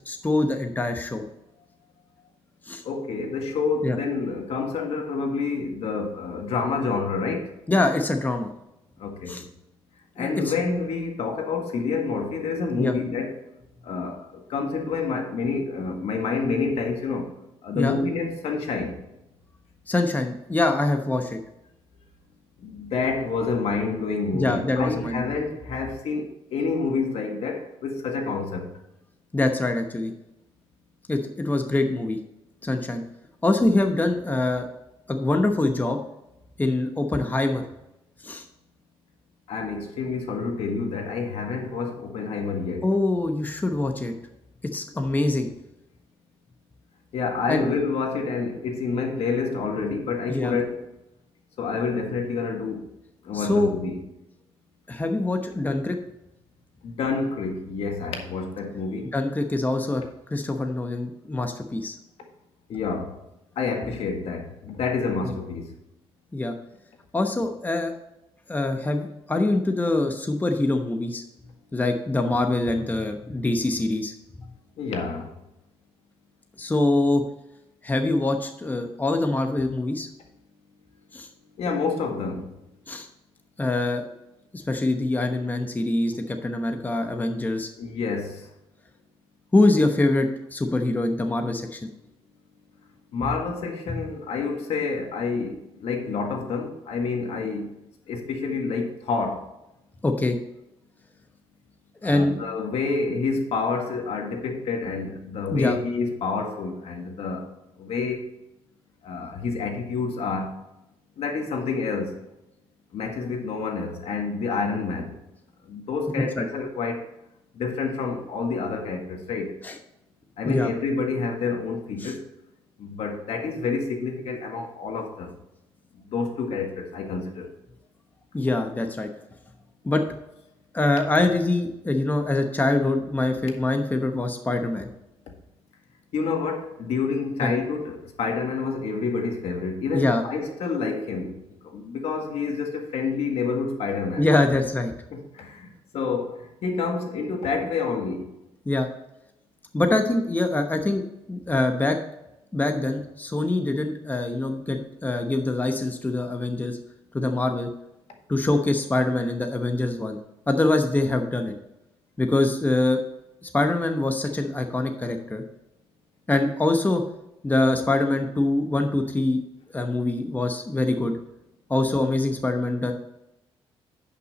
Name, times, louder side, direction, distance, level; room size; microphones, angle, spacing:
voice 1, 0.1-1.2 2.6-2.8 3.8-4.0 7.7-8.5 9.3-9.4 10.2-10.5 12.8-12.9 17.7-18.0 19.9-21.4 24.3-25.2 29.3-30.1 31.1-32.2 32.6-33.0 33.4-34.7 35.1-36.0 36.6-37.6 38.2-38.4 42.8-44.1 44.7-45.5 47.5-47.6 50.3-50.6 53.3-53.7 54.9-56.0 59.1-60.0 60.3-61.9 65.2-65.3 66.3-66.5 67.1-67.9 68.5-71.2 71.7-74.1 74.4-74.5 76.6-77.2 77.8-80.1 81.1-81.3 82.9-83.1 83.6-84.2 84.5-87.7 89.5-91.9 93.2-93.3 93.9-94.0 100.0-100.4 102.0-102.3 105.5-105.8 116.4-116.5 119.6-119.8 120.4-120.7 122.0-122.1 128.3-129.1 129.8-130.0 130.7-134.9 137.4-137.5 139.9-140.2 144.2-144.9 148.7-148.9 149.7-152.0 152.5-156.8 157.1-157.7 158.3-160.2 160.5-161.5 162.2-163.0 163.4-165.4 166.3-167.0 167.4-169.4 169.7-171.2 171.7-172.9, left 2 dB, 15° left, 1.0 m, -24 dB
voice 2, 2.8-7.5 9.0-9.4 10.2-13.4 13.8-17.3 17.6-19.0 22.6-28.7 39.5-42.9 47.1-50.8 51.6-52.8 53.2-54.0 56.8-59.1 62.7-63.2 63.6-65.7 74.8-75.3 81.6-82.5 87.8-88.5 93.1-97.7 98.1-99.5 102.0-107.5 107.8-108.2 109.0-110.6 111.2-112.2 112.9-115.2 115.7-117.1 117.5-119.6 120.4-122.2 122.8-125.4 125.9-127.5 136.1-144.3 145.1-148.3, left 4 dB, 70° left, 1.8 m, -28 dB
10.5 x 5.9 x 4.2 m
cardioid pair, 90°, 11 cm